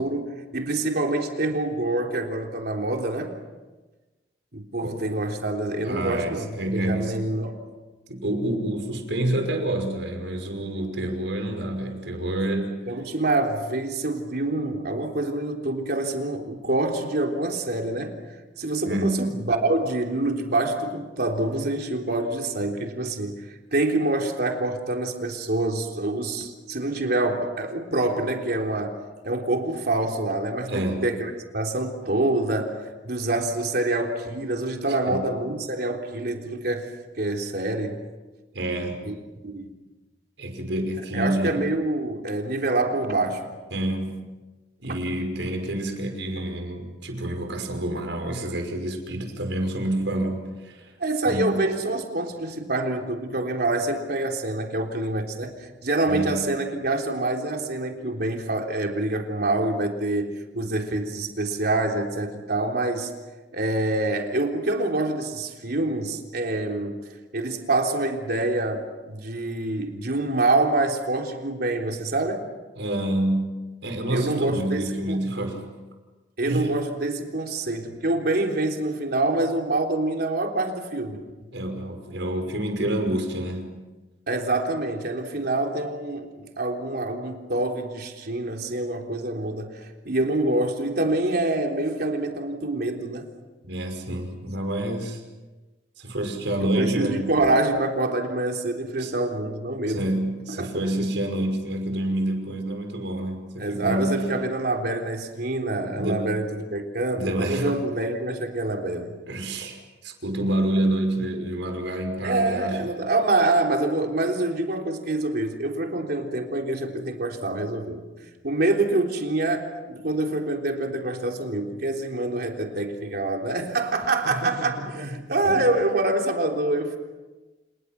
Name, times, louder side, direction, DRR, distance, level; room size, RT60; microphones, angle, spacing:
voice 1, 0.0-3.4 4.5-7.6 12.9-18.2 18.6-29.0 29.2-36.9 37.2-38.0 39.0-39.2 39.4-39.7 41.1-43.5 44.9-45.0 51.0-63.1 63.5-67.0 67.3-72.4 74.1-75.2 76.4-81.2 84.3-93.3 96.6-100.1 100.6-100.7 103.6-109.2 112.2-118.0 118.4-127.0, right 2 dB, 60° right, 2 dB, 3.6 m, -26 dB
voice 2, 4.8-5.1 5.8-7.3 8.1-12.7 18.9-19.3 30.7-31.0 35.1-35.2 38.5-39.0 40.4-41.6 43.7-44.2 44.8-50.9 51.3-51.6 56.1-56.4 72.8-73.4 73.8-75.6 76.5-76.7 81.5-83.7 93.6-95.2 96.0-97.3 99.0-99.1 99.9-104.2 106.0-106.3 107.1-107.8 109.3-109.8 110.0-112.8 124.6-124.7 124.9-125.1 125.4-125.7, right 1 dB, 85° right, 4 dB, 5.7 m, -28 dB
29.5 x 29.5 x 6.0 m, 1.2 s
head